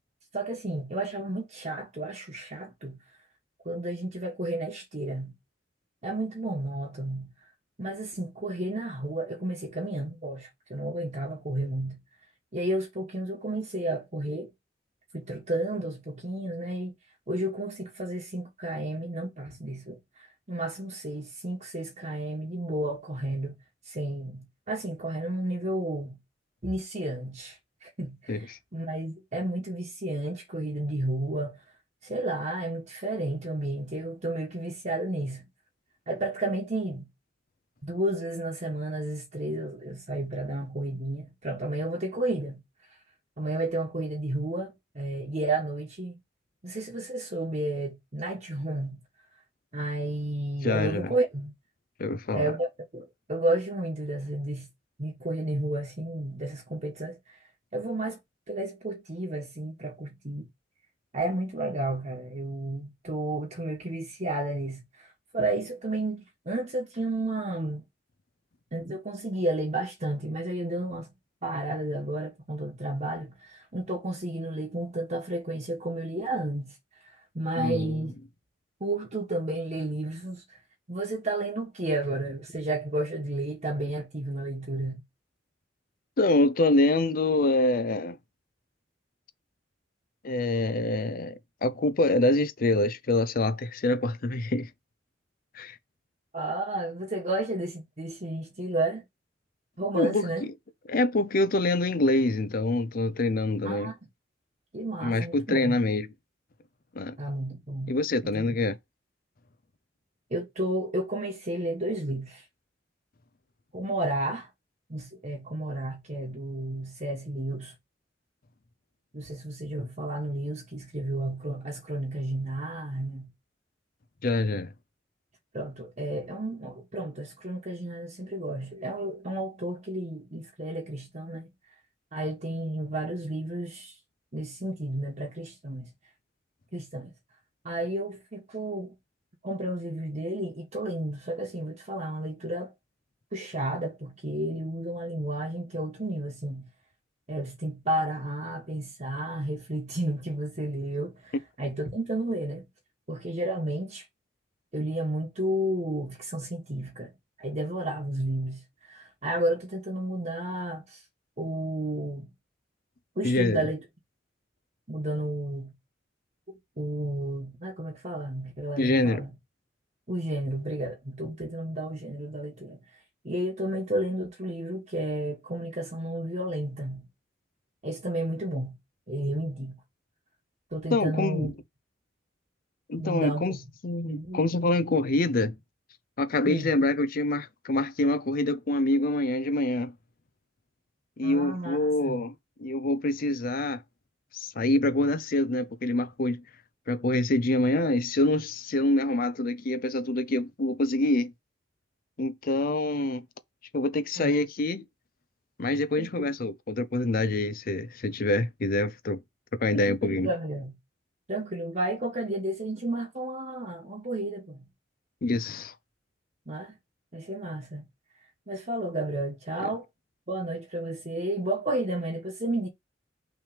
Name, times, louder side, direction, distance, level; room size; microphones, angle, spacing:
voice 1, 0.3-3.0 3.6-5.3 6.0-7.3 7.8-12.0 12.5-14.5 15.1-16.9 17.3-23.6 23.8-26.2 26.6-31.6 32.0-35.4 36.1-37.1 37.8-42.6 43.4-46.2 46.6-49.0 49.7-51.5 52.3-54.7 55.0-57.4 57.7-58.2 58.5-60.5 61.1-67.8 68.7-71.1 71.4-76.8 77.0-78.1 78.8-80.6 80.9-85.0 96.3-99.0 99.8-100.5 103.6-103.9 104.7-105.8 107.2-108.0 108.3-108.6 110.3-112.4 113.7-114.5 114.9-117.7 119.1-123.3 125.5-131.5 132.1-133.9 134.3-135.9 136.7-137.1 137.6-138.9 139.4-142.7 143.3-146.7 147.3-152.6 153.1-154.0 154.7-157.1 157.4-158.6 158.9-161.0 161.4-162.3 163.2-163.8 164.9-165.7 166.8-169.3 170.1-172.8 173.2-177.1 177.8-178.8 179.1-179.8 180.7-181.5 183.0-183.6 184.1-184.4 186.5-186.7 191.2-191.8 192.0-192.2 204.2-204.3 206.0-206.1 209.7-210.7 211.3-214.6 216.5-216.8 217.1-217.8 218.5-219.9 220.3-222.7, right 1 dB, 40° right, 1.3 m, -32 dB
voice 2, 50.6-51.1 52.0-52.5 77.6-77.9 86.2-88.2 90.2-94.7 95.5-95.8 99.9-100.2 100.9-103.9 105.0-106.1 107.0-107.2 107.9-108.8 124.2-124.7 163.2-163.7 168.8-169.2 180.9-181.5 182.9-183.6 183.8-185.6 186.2-189.9 191.2-192.3 192.6-193.8 194.3-196.4 196.9-201.3 202.2-203.2 203.7-204.8 205.6-209.2 209.6-210.3 215.2-215.7 219.6-219.7, left 2 dB, 50° left, 0.6 m, -26 dB
5.9 x 3.3 x 5.1 m
head